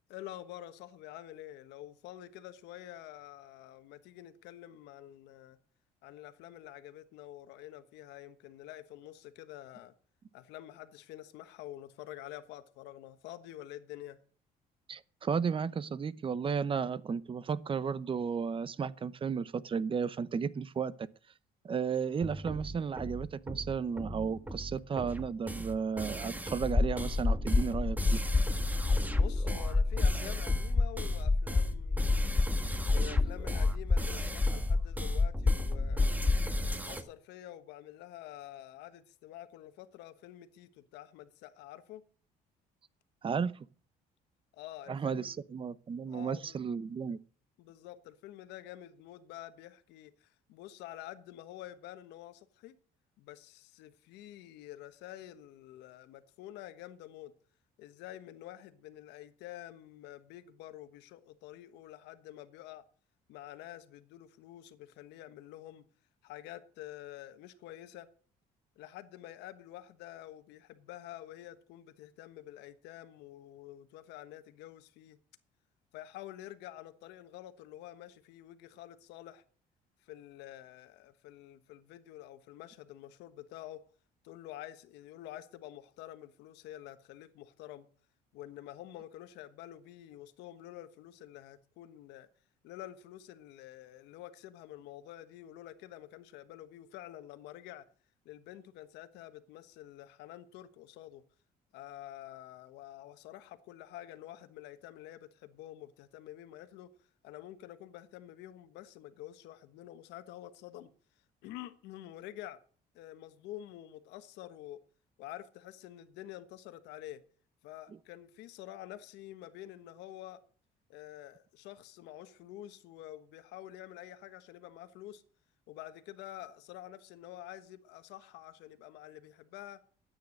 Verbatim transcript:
ايه الاخبار يا صاحبي؟ عامل ايه؟ لو فاضي كده شوية، ما تيجي نتكلم عن عن الافلام اللي عجبتنا ورأينا فيها؟ يمكن نلاقي في النص كده افلام محدش فينا سمعها ونتفرج عليها في وقت فراغنا. فاضي ولا ايه الدنيا؟ فاضي معاك يا صديقي، والله أنا كنت بفكر برضو أسمع كام فيلم الفترة الجاية، فأنت جيتني في وقتك. آه، إيه الأفلام مثلا اللي عجبتك مثلا أو قصتها نقدر آه، أتفرج عليها مثلا أو تديني رأيك فيها؟ بص، هو انا في افلام قديمة وافلام جديدة. الافلام القديمة اللي بسمعها لحد دلوقتي وبتأثر فيا وبعمل لها إعادة استماع كل فترة، فيلم تيتو بتاع احمد السقا، عارفه؟ عارفه. اه أحمد الفيلم. السقا فنان اه، ممثل جامد. بالظبط الفيلم ده جامد موت بقى. بيحكي، بص، على قد ما هو يبان ان هو سطحي، بس في رسائل مدفونة جامدة موت. ازاي من واحد من الايتام بيكبر وبيشق طريقه لحد ما بيقع مع ناس بيدوله فلوس وبيخليه يعمل لهم حاجات آه، مش كويسة، لحد ما يقابل واحدة وبيحبها وهي تكون بتهتم بالأيتام وتوافق على إنها تتجوز فيه، فيحاول يرجع عن الطريق الغلط اللي هو ماشي فيه. ويجي خالد صالح في ال في ال في الفيديو او في المشهد المشهور بتاعه، تقول له عايز يقول له عايز تبقى محترم، الفلوس هي اللي هتخليك محترم. وان ما هم ما كانوش هيقبلوا بيه وسطهم لولا الفلوس اللي هتكون، لولا الفلوس اللي اللي هو كسبها من المواضيع دي، ولولا كده ما كانش هيقبلوا بيه. وفعلا لما رجع للبنت، وكان ساعتها بتمثل حنان ترك قصاده، آه وصرحها بكل حاجة إن واحد من الأيتام اللي هي بتحبهم وبتهتم بيهم، قالت له أنا ممكن أكون بهتم بيهم بس ما اتجوزش واحد منهم. وساعتها هو اتصدم ورجع آه، مصدوم ومتأثر و... وعارف تحس إن الدنيا انتصرت عليه. فكان في صراع نفسي ما بين إن هو آه، شخص معهوش فلوس وبيحاول يعمل أي حاجة عشان يبقى معاه فلوس، وبعد كده صراع نفسي إن هو عايز يبقى صح عشان يبقى مع اللي بيحبها.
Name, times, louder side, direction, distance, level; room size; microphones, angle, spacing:
voice 1, 0.1-5.6 6.0-9.9 10.3-14.2 29.1-32.5 32.9-36.2 36.6-42.0 44.5-45.4 46.1-46.6 47.6-52.8 53.2-57.3 57.8-62.8 63.3-65.8 66.2-68.1 68.8-75.2 75.9-79.4 80.0-83.8 84.2-87.9 88.3-92.3 92.6-97.8 98.2-101.2 101.7-106.9 107.2-110.9 111.4-112.6 112.9-114.8 115.2-117.2 117.6-120.4 120.9-125.2 125.7-129.8, left 13 dB, 90° left, 1.3 m, -48 dB
voice 2, 14.9-21.1 21.6-28.2 43.2-43.5 44.9-47.2, right 6 dB, 30° right, 0.7 m, -34 dB
sound 1, 22.2-37.0, right 1 dB, 10° right, 1.5 m, -39 dB
sound 2, 26.6-36.7, left 3 dB, 15° left, 0.5 m, -29 dB
12.5 x 9.1 x 6.4 m
cardioid pair, 110°, 17 cm